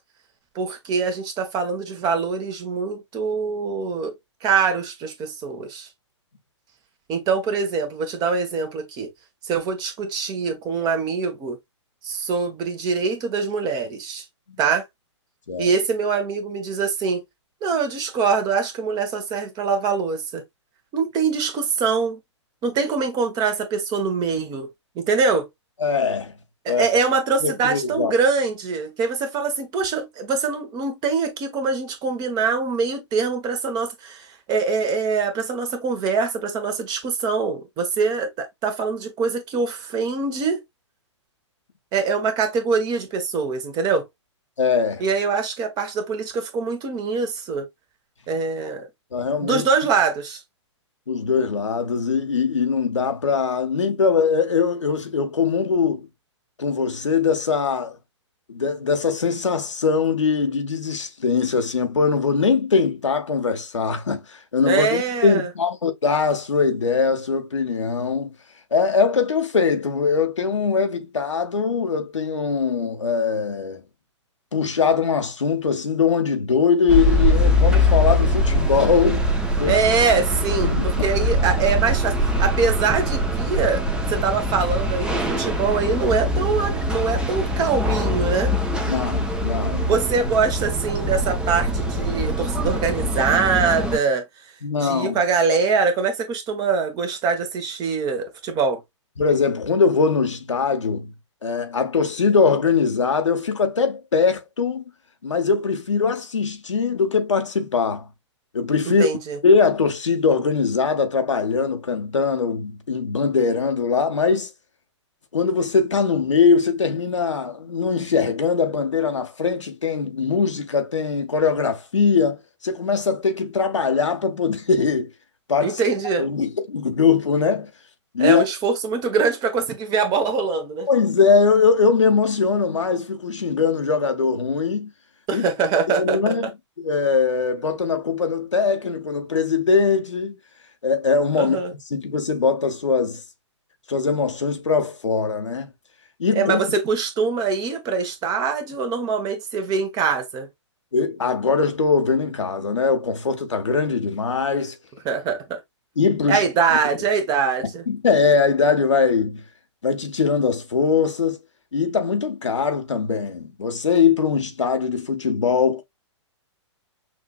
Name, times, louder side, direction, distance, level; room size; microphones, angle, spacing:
voice 1, 0.5-4.1 4.4-5.9 7.1-9.1 9.4-11.6 12.0-14.2 14.6-14.8 15.6-17.2 17.6-20.4 20.9-22.2 22.6-24.7 24.9-25.5 26.6-40.6 41.9-44.0 45.0-47.7 48.3-48.9 49.4-50.4 64.7-65.5 79.6-88.5 89.9-94.4 94.8-98.8 108.9-109.4 125.6-126.2 128.2-130.9 135.3-136.3 141.4-141.7 146.3-150.5 155.0-155.6 156.3-157.9, right 5 dB, 25° right, 1.2 m, -23 dB
voice 2, 25.8-26.3 26.7-26.9 27.4-28.1 44.6-45.0 49.1-49.7 51.1-56.1 56.6-58.0 58.5-68.3 68.7-73.8 74.5-79.2 79.6-79.8 80.6-81.1 88.9-89.9 94.6-95.2 99.2-101.1 101.4-104.8 105.2-108.1 108.5-109.1 109.4-114.5 115.3-125.1 125.5-125.8 126.2-127.7 128.1-128.4 130.9-134.9 135.3-135.5 136.0-136.5 136.8-140.3 140.8-141.6 141.9-143.2 143.9-145.7 146.2-146.7 150.9-154.8 156.0-156.4 157.9-159.4 159.8-161.4 161.7-165.8, left 5 dB, 80° left, 1.0 m, -21 dB
sound 1, 76.9-94.0, equal, 5° right, 0.8 m, -22 dB
6.1 x 2.6 x 2.4 m
figure-of-eight pair, 120°, 15 cm